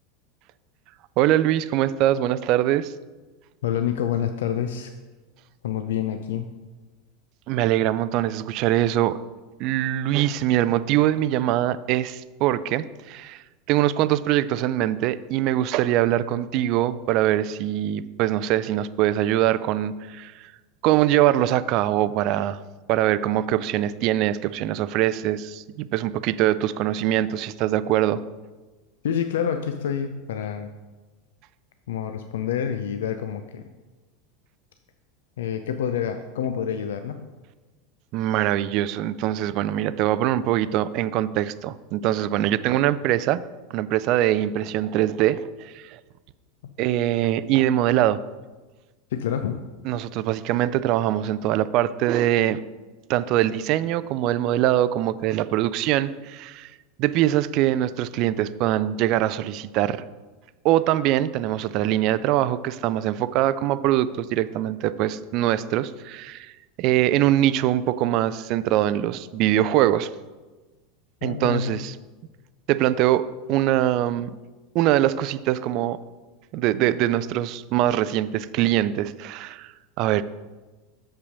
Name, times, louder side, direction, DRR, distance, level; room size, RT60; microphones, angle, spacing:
voice 1, 1.2-2.9 7.5-9.2 9.6-13.4 13.7-20.5 20.8-22.6 22.9-28.2 38.1-43.4 43.7-46.0 46.8-48.2 49.8-52.6 53.1-56.7 57.0-60.0 60.6-66.5 66.8-70.1 71.2-71.9 72.7-74.3 74.7-76.0 76.5-79.7 80.0-80.2, right 13 dB, 50° right, 16 dB, 0.3 m, -23 dB
voice 2, 3.6-4.9 5.6-6.5 29.0-30.7 31.9-33.6 35.4-37.2 46.6-46.7 49.1-49.6 71.2-71.8, left 8 dB, 70° left, 8 dB, 0.4 m, -27 dB
6.7 x 5.6 x 5.2 m, 1.2 s
figure-of-eight pair, 85°, 0 cm